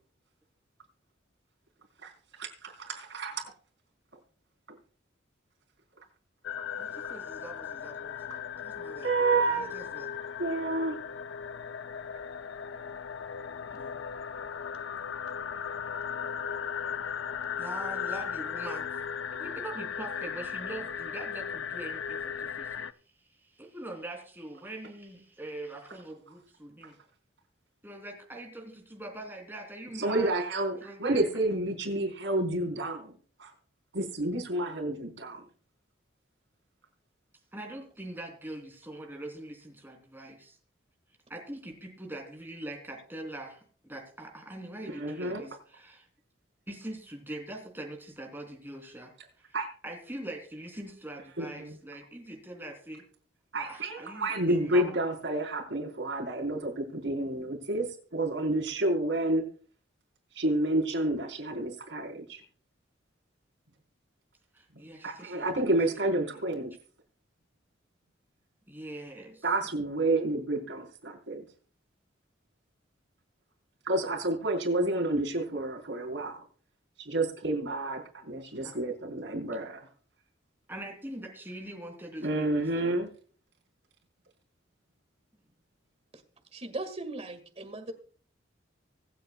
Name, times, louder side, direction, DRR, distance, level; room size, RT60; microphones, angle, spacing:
voice 1, 2.4-3.5 4.7-4.8 7.0-7.1 9.0-9.7 10.4-11.0 30.0-33.1 33.4-33.5 33.9-35.4 45.0-45.4 49.5-49.7 51.4-51.8 53.5-57.9 58.1-59.4 60.3-62.4 65.0-66.7 69.4-71.4 73.8-76.4 77.1-79.9 82.2-83.1, right 2 dB, 75° right, 1 dB, 4.2 m, -29 dB
sound 1, 6.4-22.9, left 7 dB, 80° left, 0.5 m, -37 dB
voice 2, 6.7-9.1 9.4-10.1 13.7-14.0 17.6-18.9 19.3-22.9 23.5-26.9 27.8-30.3 30.8-31.3 37.5-40.6 41.3-46.1 46.7-49.1 49.4-49.5 49.8-53.0 53.5-54.8 64.5-65.5 66.0-66.4 68.7-69.4 78.6-78.8 80.7-83.0, right 1 dB, 10° right, 2 dB, 3.2 m, -43 dB
voice 3, 86.5-87.9, right 2 dB, 35° right, 7 dB, 1.9 m, -38 dB
24.5 x 8.4 x 2.3 m, 0.42 s
head